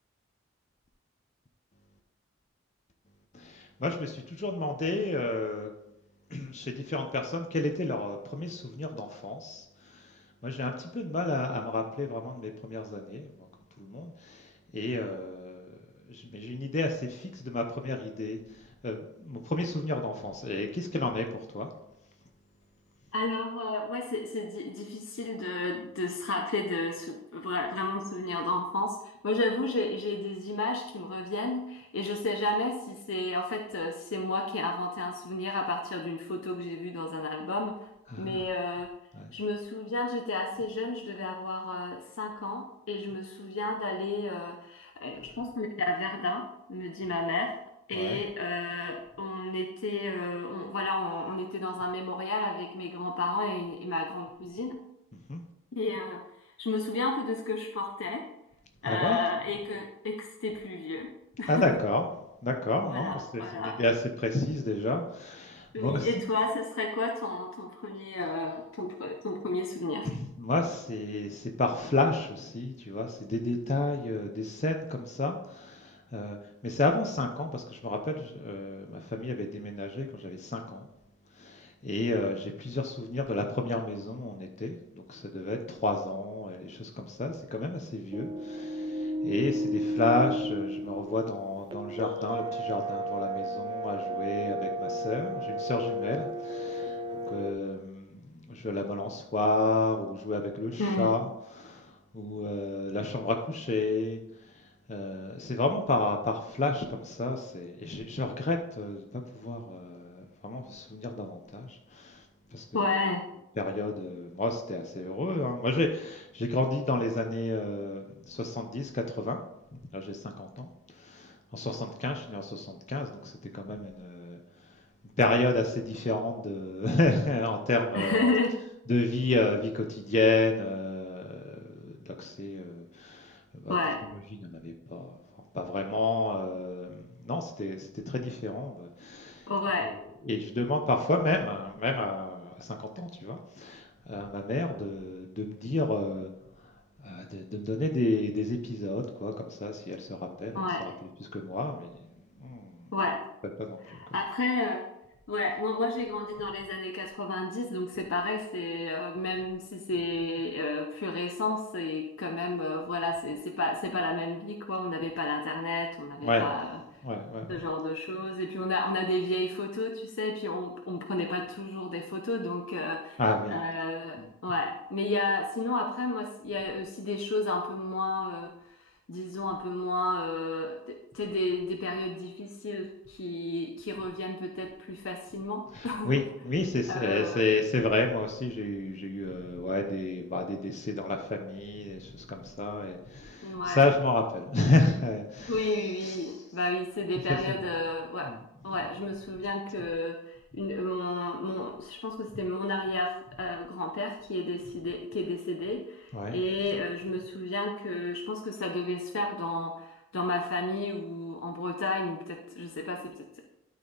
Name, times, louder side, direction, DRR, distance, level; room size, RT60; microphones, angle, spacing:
voice 1, 3.3-5.7 6.3-9.6 9.9-10.0 10.4-13.5 13.8-15.7 16.1-18.4 18.8-21.7 38.1-38.4 39.2-39.3 47.9-48.2 55.3-55.4 58.9-59.2 61.5-62.1 62.4-66.1 70.0-76.4 76.6-80.8 81.4-84.8 85.1-96.9 97.3-101.3 101.5-101.9 102.1-104.2 104.9-112.2 112.5-112.6 113.6-119.4 119.7-120.7 121.0-124.4 125.2-128.3 128.9-133.7 134.4-135.2 135.5-139.5 139.8-139.9 140.2-146.3 147.0-150.9 151.3-151.9 152.4-152.9 153.6-153.8 166.2-166.5 167.0-167.6 173.2-173.6 174.2-174.3 185.7-195.6 196.0-196.2 197.3-197.7 198.2-198.4 206.1-206.4, left 2 dB, 35° left, 4 dB, 0.7 m, -31 dB
voice 2, 23.1-37.8 38.2-38.9 39.3-47.5 47.9-54.8 55.8-56.2 56.6-58.2 58.8-61.1 61.4-61.7 62.8-63.8 65.7-70.1 100.8-101.1 112.7-113.3 127.9-128.6 133.7-134.0 139.5-139.9 150.5-150.9 152.9-153.2 153.9-154.8 155.3-166.8 167.5-173.2 173.5-178.5 179.1-186.1 186.9-187.4 193.4-193.8 195.5-198.3 198.6-213.4, left 2 dB, 85° left, 3 dB, 0.7 m, -32 dB
sound 1, 88.1-97.5, equal, 25° right, 0.4 m, -33 dB
12.5 x 4.2 x 4.0 m, 0.83 s
head